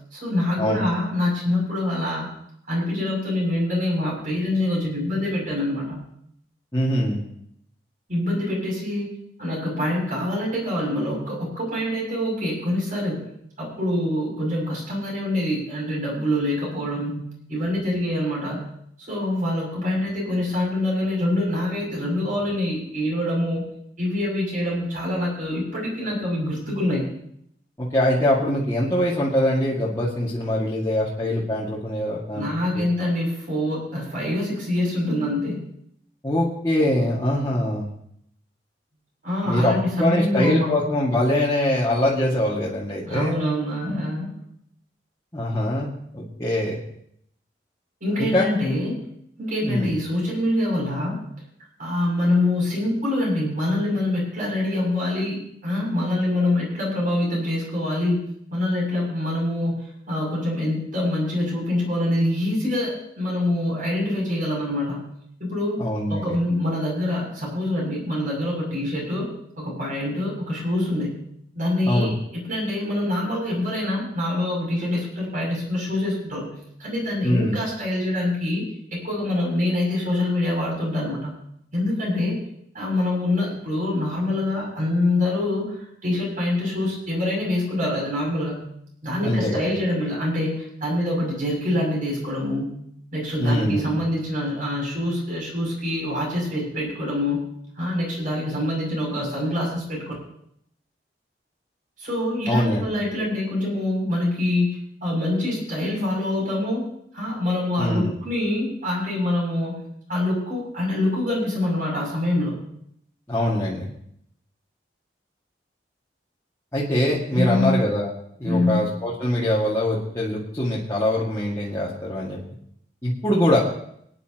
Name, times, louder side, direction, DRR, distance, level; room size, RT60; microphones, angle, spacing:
voice 1, 0.1-2.3 2.7-6.0 8.1-9.1 9.4-13.3 13.6-18.6 19.1-23.6 24.0-27.1 32.3-35.6 39.2-40.7 43.1-44.3 48.0-49.1 49.4-51.3 51.8-58.3 58.5-65.1 65.4-71.2 71.5-72.1 72.4-76.5 76.8-78.7 79.0-81.4 81.7-82.4 82.7-85.7 86.0-88.7 89.0-92.7 93.1-97.5 97.8-100.1 102.0-106.8 107.1-109.8 110.1-112.6 117.3-117.8 118.4-118.8, left 1 dB, 50° right, -3 dB, 7.2 m, -25 dB
voice 2, 6.7-7.2 27.8-32.5 32.7-32.8 36.2-37.9 39.4-43.3 45.3-46.8 48.2-48.5 49.6-49.9 65.8-66.4 71.8-72.1 77.2-77.6 89.2-89.6 93.4-93.9 102.5-102.9 107.8-108.1 113.3-113.9 116.7-118.1 118.4-122.4 123.0-123.6, left 1 dB, 20° left, -8 dB, 2.1 m, -23 dB
25.5 x 10.0 x 3.0 m, 0.70 s
head